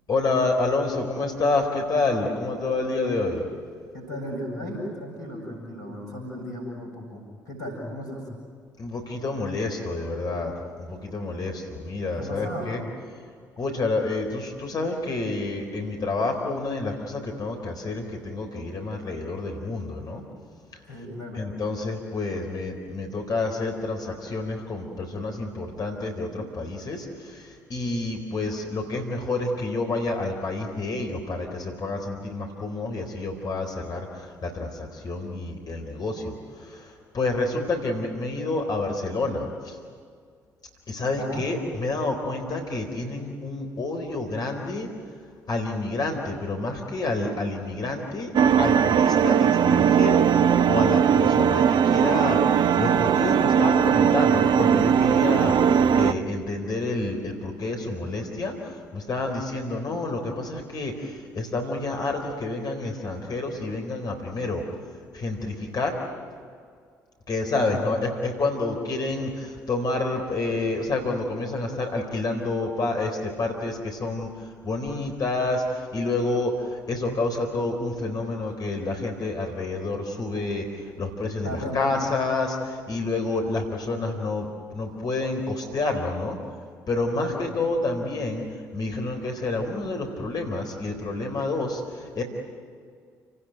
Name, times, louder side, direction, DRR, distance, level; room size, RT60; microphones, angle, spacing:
voice 1, 0.1-3.4 8.8-12.8 13.6-20.2 21.3-39.8 40.9-44.9 45.5-64.6 65.1-66.0 67.3-86.4 86.9-88.5 88.7-92.2, left 2 dB, 45° left, 2 dB, 4.1 m, -29 dB
voice 2, 3.9-8.3 12.1-12.8 20.9-21.4 41.1-41.5 67.5-67.8 81.4-81.9 87.2-87.4, equal, 90° left, -1 dB, 7.4 m, -35 dB
sound 1, 48.3-56.1, right 8 dB, 55° right, 0.8 m, -19 dB
29.5 x 19.0 x 9.3 m, 2.1 s
figure-of-eight pair, 45°, 9 cm